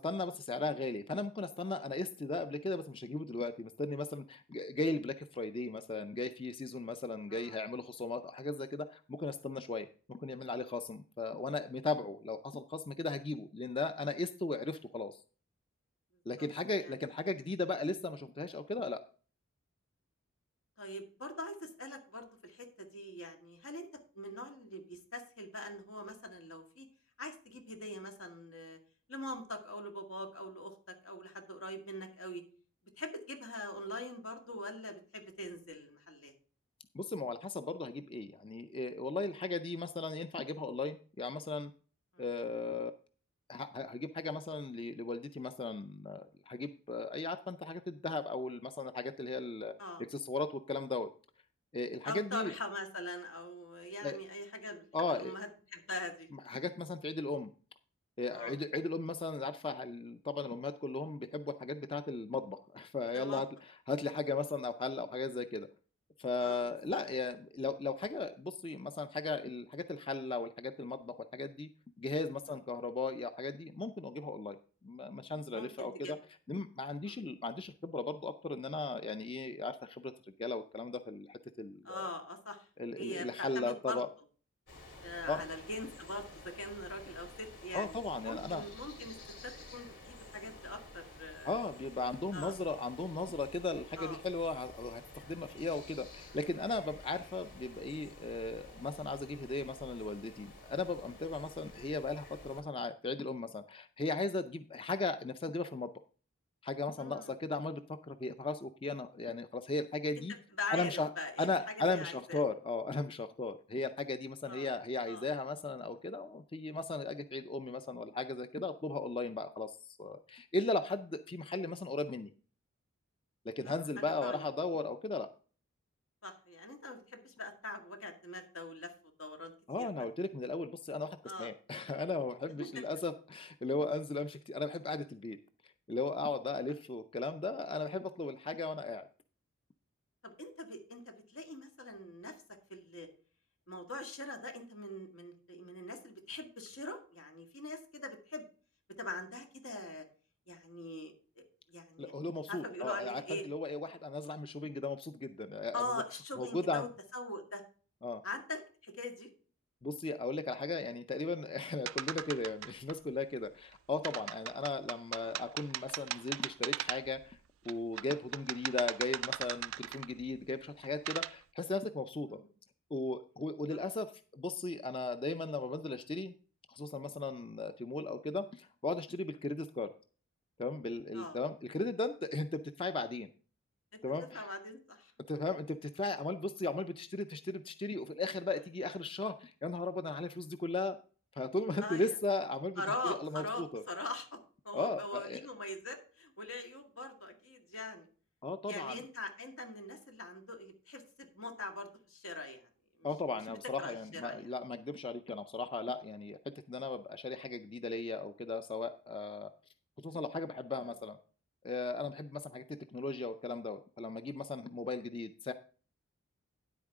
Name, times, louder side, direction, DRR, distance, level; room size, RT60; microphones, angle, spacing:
voice 1, 0.0-15.2 16.3-19.0 36.9-41.7 42.2-42.9 43.5-49.7 50.1-51.1 51.7-52.5 54.0-54.2 54.9-55.3 56.3-57.5 58.2-65.7 66.2-71.7 72.0-74.6 74.8-76.2 76.5-80.1 80.4-82.1 82.8-84.1 85.3-85.4 87.7-88.6 91.4-105.9 106.6-110.3 110.7-111.1 111.4-122.3 123.5-125.3 129.7-135.4 135.9-139.1 152.0-156.0 156.4-156.9 158.0-158.2 159.8-167.4 167.7-172.4 172.9-176.3 176.7-179.9 180.6-183.3 184.0-184.5 185.3-191.0 191.3-193.8 194.7-195.4 198.4-199.0 203.0-206.4 206.7-209.5 210.0-211.2 211.6-215.5, left 3 dB, 25° left, 10 dB, 0.4 m, -37 dB
voice 2, 20.8-23.9 24.1-26.9 27.2-28.8 29.1-32.4 33.0-36.3 42.1-42.2 49.8-50.1 52.0-56.3 58.3-58.6 63.1-63.4 66.4-66.6 66.9-67.0 75.5-76.1 77.1-77.2 81.8-82.7 83.0-84.0 85.0-88.0 88.2-89.2 89.4-91.5 92.3-92.5 94.0-94.2 107.0-107.3 110.6-110.9 111.2-112.4 114.5-114.7 115.1-115.2 123.6-124.4 126.2-128.9 129.2-129.5 129.8-129.9 131.3-131.5 132.6-132.8 140.2-142.3 142.7-143.1 143.7-148.5 149.0-150.1 150.5-151.4 151.7-152.1 152.5-153.4 155.7-157.6 158.2-159.3 165.2-165.4 172.3-172.5 181.1-181.4 184.3-185.1 191.8-192.2 192.8-194.4 194.6-198.1 198.7-202.6 203.0-203.1 203.8-204.5 210.8-210.9, left 2 dB, 80° left, 4 dB, 2.0 m, -42 dB
sound 1, 84.7-102.6, left 2 dB, 55° left, 2.9 m, -52 dB
sound 2, 161.9-162.9 164.0-167.2 167.7-170.2 170.8-171.3, right 12 dB, 80° right, 0.3 m, -38 dB
10.0 x 8.4 x 3.6 m, 0.40 s
head